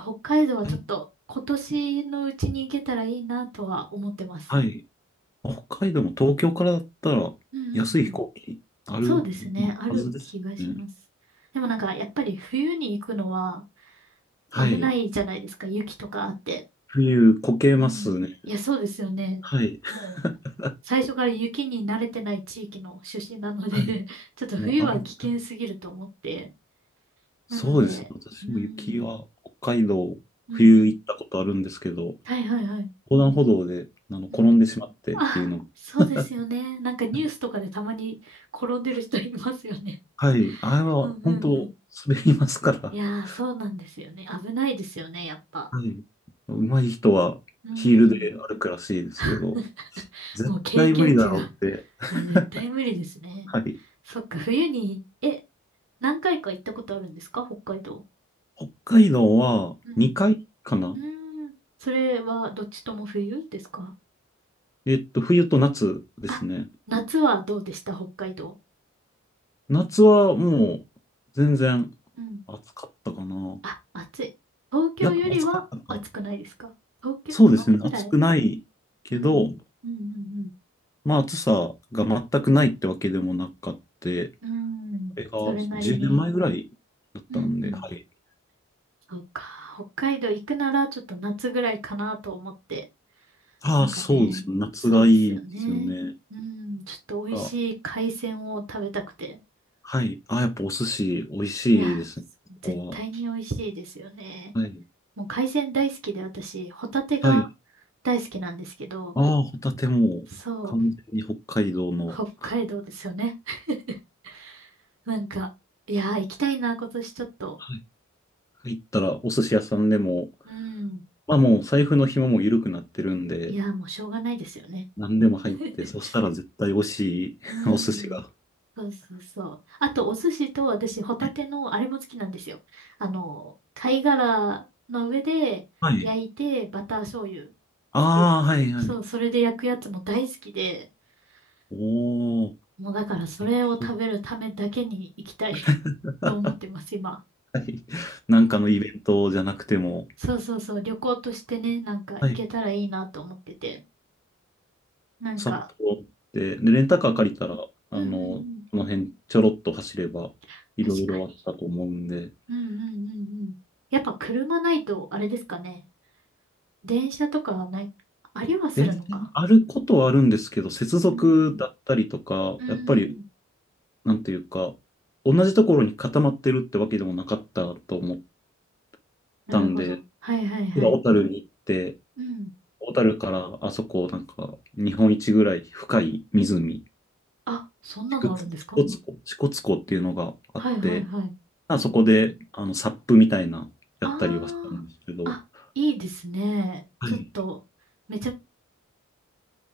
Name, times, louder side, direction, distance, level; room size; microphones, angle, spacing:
voice 1, 0.0-4.5 7.5-8.2 9.0-10.0 10.3-10.9 11.5-13.6 14.6-16.6 17.7-18.2 18.5-19.4 19.9-20.2 20.9-26.5 27.5-28.0 28.4-29.1 30.5-30.9 32.3-32.9 34.3-34.5 35.1-35.5 35.8-40.0 40.4-40.6 41.0-41.7 42.9-45.7 47.6-48.3 49.2-51.5 52.1-53.5 54.1-55.4 56.0-56.6 56.9-58.0 59.9-60.1 60.9-61.5 61.8-63.9 66.3-66.4 66.9-68.5 72.2-72.4 73.6-74.3 74.7-75.6 75.9-76.7 77.0-77.6 77.9-78.1 79.1-79.5 79.8-80.5 84.4-85.1 85.5-86.2 87.3-87.8 89.1-92.8 93.8-94.5 94.9-95.1 95.4-95.9 96.3-99.4 101.7-102.0 102.6-104.5 105.2-107.5 108.0-109.2 110.4-110.8 112.1-114.0 114.2-114.7 115.1-115.5 115.9-117.6 120.5-121.0 123.5-124.8 125.4-126.1 127.5-128.2 128.8-134.6 134.9-135.6 136.0-137.5 138.2-138.3 138.9-140.9 142.8-145.1 145.4-145.7 146.3-147.2 148.3-148.5 150.2-153.8 155.2-155.7 157.1-157.3 157.9-158.6 160.5-161.0 162.5-163.6 163.9-165.8 166.8-167.9 168.3-169.2 171.1-171.6 172.6-173.2 179.5-181.0 182.2-182.5 187.5-188.6 190.6-191.3 191.7-192.1 194.0-194.7 195.3-195.4 195.8-197.6 198.1-198.3, right 3 dB, 65° right, 0.9 m, -29 dB
voice 2, 4.5-4.8 5.4-7.3 7.7-8.5 8.9-9.2 9.6-10.2 10.6-10.8 14.5-14.9 16.9-18.3 19.4-20.7 23.7-23.9 24.6-24.9 27.5-28.0 28.3-29.2 29.6-30.2 30.5-30.9 31.3-32.1 33.1-35.6 36.0-36.2 40.2-41.7 42.0-42.9 43.3-43.4 45.7-46.0 46.5-47.4 47.8-49.5 50.4-52.5 53.5-53.8 58.6-60.4 60.7-61.0 64.9-66.6 69.7-70.8 71.4-71.9 72.5-73.6 75.0-75.1 77.3-78.6 79.1-79.6 81.0-83.8 84.0-84.3 85.3-86.6 87.3-87.8 93.6-95.4 95.7-96.1 97.3-97.5 99.8-102.0 102.6-103.0 104.5-104.8 107.2-107.4 109.2-110.3 110.7-112.2 117.6-117.8 118.6-120.3 121.3-123.5 125.0-128.2 135.8-136.1 137.9-138.9 141.7-142.5 145.7-146.5 147.5-150.0 152.2-152.4 155.5-155.6 155.8-155.9 156.3-157.7 157.9-158.4 158.7-160.3 160.8-162.3 168.8-173.1 174.0-174.7 175.2-178.2 179.5-180.0 180.8-181.4 181.7-181.9 182.8-186.8 188.8-189.0 189.3-190.3 190.8-191.0 191.7-193.7 194.2-195.3 197.0-197.2, left 1 dB, 15° left, 0.5 m, -22 dB
5.0 x 2.3 x 3.9 m
head